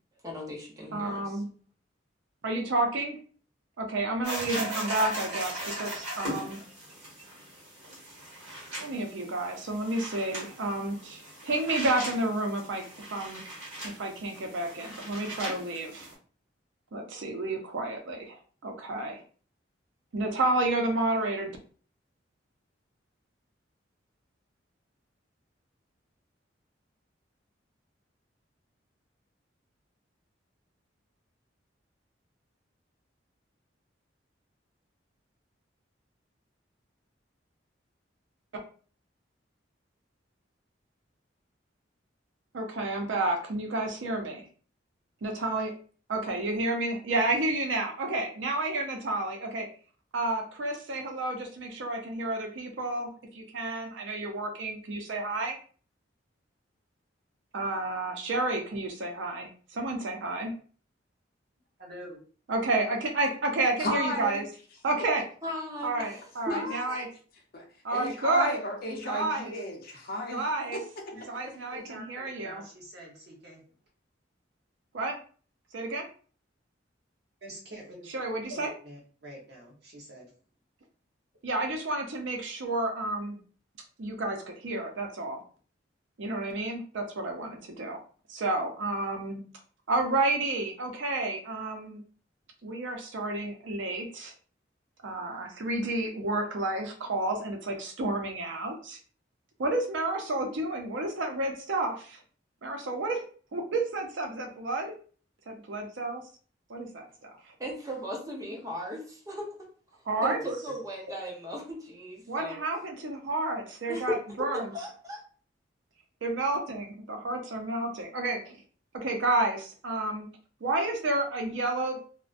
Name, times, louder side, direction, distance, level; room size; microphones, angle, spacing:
voice 1, 0.2-1.4 65.4-65.9 66.5-66.7 107.6-109.7 110.2-112.6 113.9-114.2 114.5-115.2, equal, 20° right, 0.6 m, -36 dB
voice 2, 0.9-1.5 2.4-3.2 3.8-6.6 8.8-12.8 13.1-13.4 13.8-16.1 16.9-19.2 20.1-21.5 42.5-44.4 45.2-45.7 46.1-49.7 50.1-55.6 57.5-59.5 59.8-60.5 62.5-64.5 64.8-65.2 65.8-67.1 67.8-68.6 69.1-69.5 70.3-70.8 71.3-72.6 74.9-75.2 75.7-76.1 78.1-78.7 81.4-83.4 84.0-85.4 86.2-88.0 88.3-89.4 89.9-92.0 92.6-94.3 95.0-99.0 99.6-102.2 102.6-103.2 103.5-104.9 105.5-106.2 106.7-107.4 110.1-110.4 112.3-114.7 116.2-118.6 118.9-120.3 120.6-122.0, right 2 dB, 75° right, 0.5 m, -30 dB
sound 1, 4.2-16.1, right 1 dB, 35° right, 1.2 m, -39 dB
voice 3, 61.8-62.2 71.1-73.7 77.4-78.1 78.5-80.3 110.2-110.7, right 1 dB, 60° right, 0.9 m, -46 dB
voice 4, 63.8-64.4 66.5-67.0 67.5-67.6 67.9-70.4 70.7-71.3, left 1 dB, 50° left, 0.6 m, -34 dB
2.4 x 2.1 x 2.4 m
head